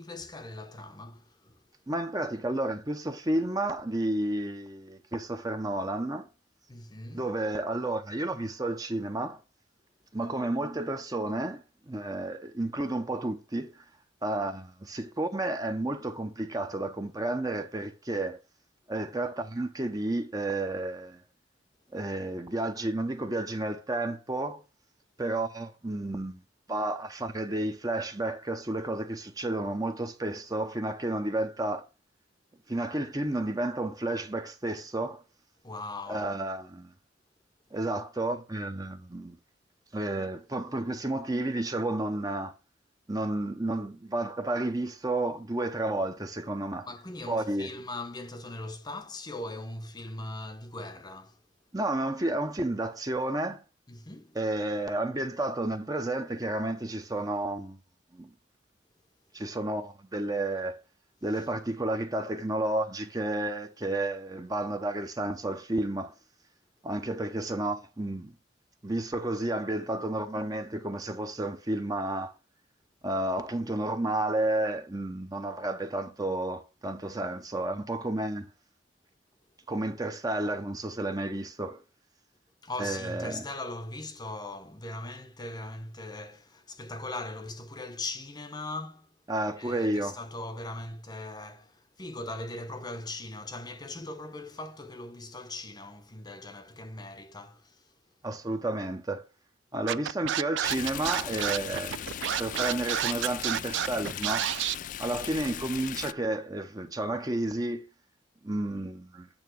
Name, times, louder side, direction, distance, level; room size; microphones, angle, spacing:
voice 1, 0.0-1.6 6.7-7.3 35.6-36.3 46.8-51.4 53.9-54.4 82.6-89.1 89.6-97.9, left 2 dB, 25° left, 0.8 m, -40 dB
voice 2, 1.9-6.3 7.1-9.4 10.1-13.7 14.2-18.4 18.9-21.2 21.9-24.6 25.2-26.4 26.7-31.8 32.7-35.2 36.1-36.9 37.7-39.4 39.9-42.6 43.1-46.9 47.3-47.7 51.7-53.6 54.3-57.8 58.1-58.3 59.3-60.8 61.2-66.1 66.8-68.3 68.8-72.3 73.0-78.5 79.7-81.8 82.8-83.4 89.3-90.2 98.2-99.3 99.7-102.1 102.4-104.5 105.0-107.9 108.4-109.3, right 1 dB, 20° right, 0.8 m, -31 dB
Scratching (performance technique), 99.9-104.8, right 11 dB, 80° right, 0.3 m, -29 dB
Stream, 100.6-106.1, left 9 dB, 45° left, 0.4 m, -38 dB
8.9 x 3.5 x 6.2 m
head